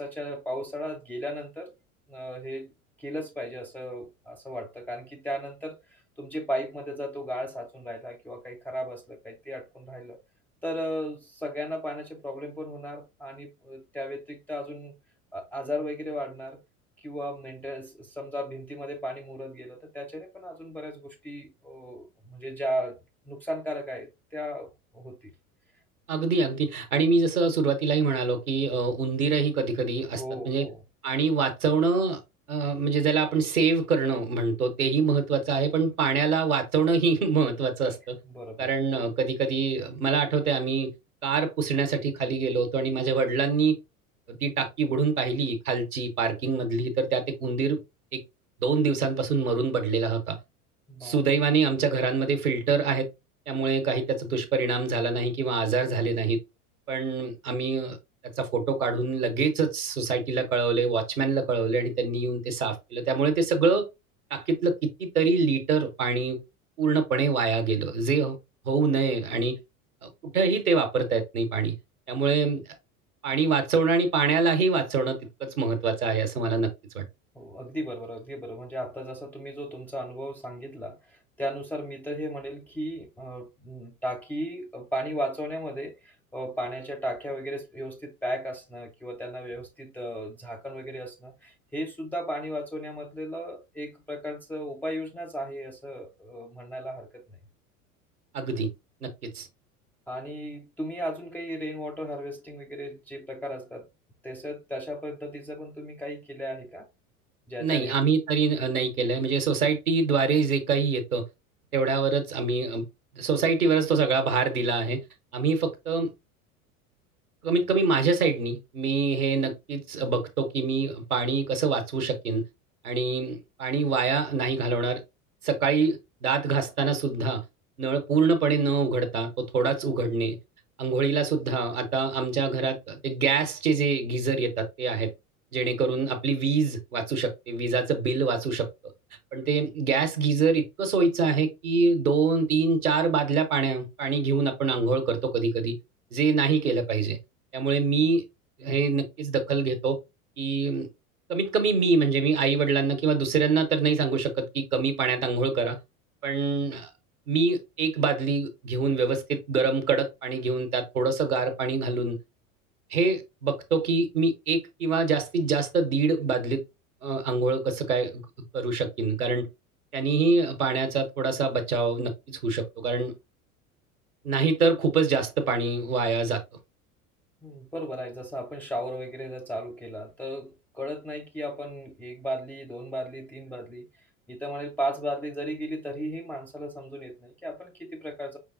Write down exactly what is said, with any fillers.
त्याच्या पावसाळा गेल्यानंतर अ, हे केलंच पाहिजे असं असं वाटतं. कारण की त्यानंतर तुमची पाईपमध्ये जर तो गाळ साचून राहिला किंवा काही खराब असलं, काही ते अटकून राहिलं, तर अ, सगळ्यांना पाण्याचे प्रॉब्लेम पण होणार आणि अ, त्या व्यतिरिक्त अजून अ, आजार वगैरे वाढणार किंवा मेंटेनन्स समजा भिंतीमध्ये पाणी मुरत गेलं, तर त्याच्याने पण अजून बऱ्याच गोष्टी अ, म्हणजे ज्या नुकसानकारक आहेत, त्या होतील. अगदी, अगदी. आणि मी जसं सुरुवातीलाही म्हणालो, की अ, उंदीरही कधी-कधी हो, असतात. म्हणजे हो. पाणी वाचवणं अ, म्हणजे ज्याला आपण सेव्ह करणं म्हणतो, तेही महत्त्वाचं आहे. पण पाण्याला वाचवणंही महत्त्वाचं असतं. बरोबर. कारण अ, कधी-कधी मला आठवतंय आम्ही कार पुसण्यासाठी खाली गेलो होतो आणि माझ्या वडिलांनी ती टाकी उघडून पाहिली खालची पार्किंगमधली, तर त्यात एक उंदीर एक दोन दिवसांपासून मरून पडलेला होता. बापरे! सुदैवाने आमच्या घरांमध्ये फिल्टर आहेत. त्यामुळे काही त्याचा दुष्परिणाम झाला नाही किंवा आजार झाले नाहीत. पण आम्ही अ, त्याचा फोटो काढून लगेचच सोसायटीला कळवले, वॉचमॅनला कळवले आणि त्यांनी येऊन ते साफ केलं. त्यामुळे ते सगळं टाकीतलं कितीतरी लिटर पाणी पूर्णपणे वाया गेलं. जे होऊ नये आणि अ, कुठेही ते वापरता येत नाही पाणी. त्यामुळे अ, पाणी वाचवणं आणि पाण्यालाही वाचवणं तितकंच महत्त्वाचं आहे, असं मला नक्कीच वाटतं. हो, अगदी बरोबर, अगदी बरोबर. म्हणजे आता जसा तुम्ही जो तुमचा अनुभव सांगितला, त्यानुसार मी तर हे म्हणेल, की अ, अं, टाकी अ, पाणी वाचवण्यामध्ये अ, पाण्याच्या टाक्या वगैरे व्यवस्थित पॅक असणं किंवा त्यांना व्यवस्थित अ, झाकण वगैरे असणं, हे सुद्धा पाणी वाचवण्यामधलं एक प्रकारचं उपाययोजनाच आहे, असं अ, म्हणायला हरकत नाही. अगदी. नक्कीच. आणि तुम्ही अजून काही रेन वॉटर हार्वेस्टिंग वगैरे जे प्रकार असतात, तसं तशा पद्धतीचं पण तुम्ही काही केले आहे का? नाही, ज्याच्याने आम्ही तरी अ, नाही केलंय. म्हणजे सोसायटीद्वारे जे काही येतं, तेवढ्यावरच आम्ही अ, सोसायटीवरच तो सगळा भार दिला आहे. आम्ही फक्त कमीत कमी माझ्या साईडनी मी हे नक्कीच बघतो, की मी पाणी कसं वाचवू शकेन आणि पाणी वाया नाही घालवणार. सकाळी दात घासताना सुद्धा नळ पूर्णपणे न उघडता तो थोडाच उघडणे. अंघोळीला सुद्धा आता आमच्या घरात ते गॅसचे जे गीझर येतात ते आहेत. जेणेकरून आपली वीज वाचू शकते, विजाचं बिल वाचू शकतं. पण ते गॅस गीझर इतकं सोयीचं आहे, की दोन, तीन, चार बादल्या पाण्या पाणी घेऊन आपण अंघोळ करतो कधी-कधी, जे नाही केलं पाहिजे. त्यामुळे मी हे नक्कीच दखल घेतो, की कमीत कमी मी म्हणजे मी आई-वडिलांना किंवा दुसऱ्यांना तर नाही सांगू शकत, की कमी पाण्यात अंघोळ करा. पण अ, मी एक बादली घेऊन व्यवस्थित गरम कडक पाणी घेऊन त्यात थोडंसं गार पाणी घालून हे बघतो, की मी एक किंवा जास्तीत जास्त दीड बादलीत अ, अंघोळ कसं काय क करू शकीन. कारण त्यानीही पाण्याचा थोडासा बचाव नक्कीच होऊ शकतो. कारण नाहीतर खूपच जास्त पाणी वाया जातं. हं, बरोबर आहे. जसं आपण शॉवर वगैरे जर चालू केला, तर कळत नाही की आपण एक बादली, दोन बादली, तीन बादली, मी तर म्हणेल पाच बादली जरी गेली तरीही माणसाला समजून येत नाही की आपण किती प्रकारचं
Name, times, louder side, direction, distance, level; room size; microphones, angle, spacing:
voice 1, 0.0-1.7 2.1-2.7 3.0-10.2 10.6-14.9 15.3-16.6 17.0-23.0 23.3-24.7 24.9-25.3 30.2-30.8 38.3-38.7 50.9-51.2 77.4-97.2 100.1-103.9 104.2-106.9 107.5-108.0 135.6-135.7 177.4-183.9 184.3-188.4, equal, 5° left, 0.3 m, -35 dB
voice 2, 26.1-30.7 31.0-32.2 32.5-38.2 38.6-40.9 41.2-43.8 44.3-47.8 48.1-48.2 48.6-50.4 51.0-53.1 53.5-56.4 56.9-58.0 58.4-63.9 64.3-66.4 66.8-68.4 68.6-69.6 70.0-71.7 72.1-72.6 73.2-76.7 76.9-77.0 98.3-98.7 99.0-99.5 107.6-111.2 111.7-112.9 113.1-115.0 115.3-116.1 117.4-122.4 122.8-125.0 125.4-127.4 127.8-130.4 130.8-135.1 135.5-138.7 139.3-145.8 146.1-147.2 147.5-148.2 148.6-150.0 150.4-150.9 151.3-155.8 156.2-156.9 157.3-162.2 162.9-166.6 167.0-168.2 168.5-169.5 169.9-173.1 174.2-176.4, right 4 dB, 80° right, 1.1 m, -25 dB
5.1 x 3.4 x 2.5 m
figure-of-eight pair, 75°, 43 cm